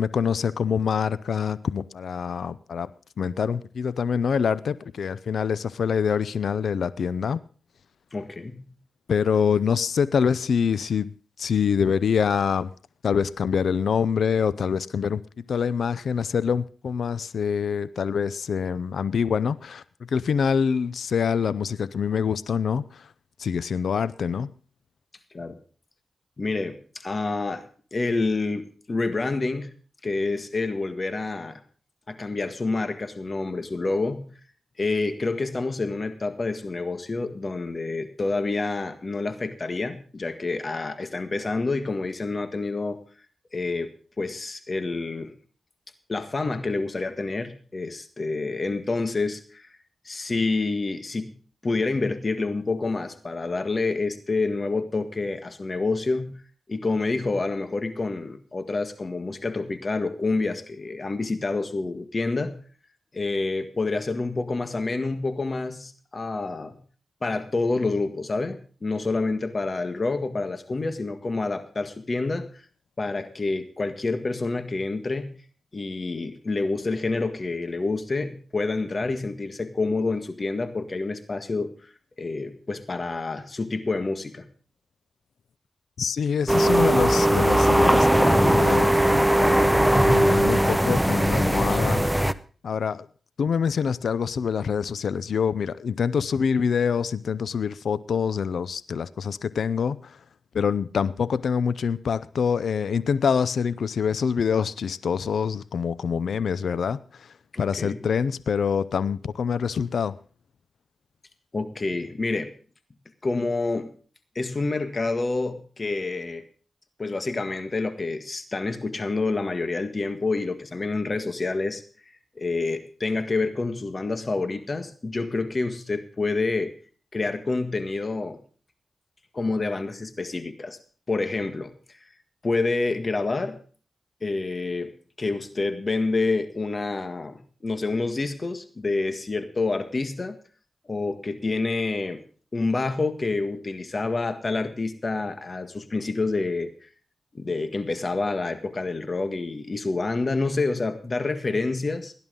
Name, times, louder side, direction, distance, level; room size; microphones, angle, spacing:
voice 1, 0.0-2.9 3.2-7.4 9.1-11.1 11.4-12.7 13.0-15.2 15.5-23.1 23.4-24.5 86.0-92.1 92.6-93.1 93.4-100.2 100.5-110.2, left 6 dB, 80° left, 0.5 m, -25 dB
voice 2, 8.1-8.6 25.3-25.6 26.4-27.7 27.9-29.7 30.0-31.6 32.1-34.3 34.8-43.0 43.5-43.9 44.2-45.3 46.1-49.7 50.1-51.3 51.6-56.4 56.7-62.6 63.1-66.8 67.2-72.6 73.0-75.4 75.7-81.7 82.2-84.5 107.5-108.0 111.5-112.5 113.2-113.9 114.4-116.4 117.0-121.8 122.4-126.7 127.1-128.4 129.3-130.8 131.1-131.7 132.4-133.6 134.2-134.9 135.2-140.4 140.9-142.2 142.5-146.9 147.3-152.1, left 3 dB, 45° left, 1.7 m, -28 dB
sound 1, 86.5-92.3, right 1 dB, 5° right, 0.8 m, -19 dB
18.5 x 10.5 x 3.8 m
cardioid pair, 50°, 0 cm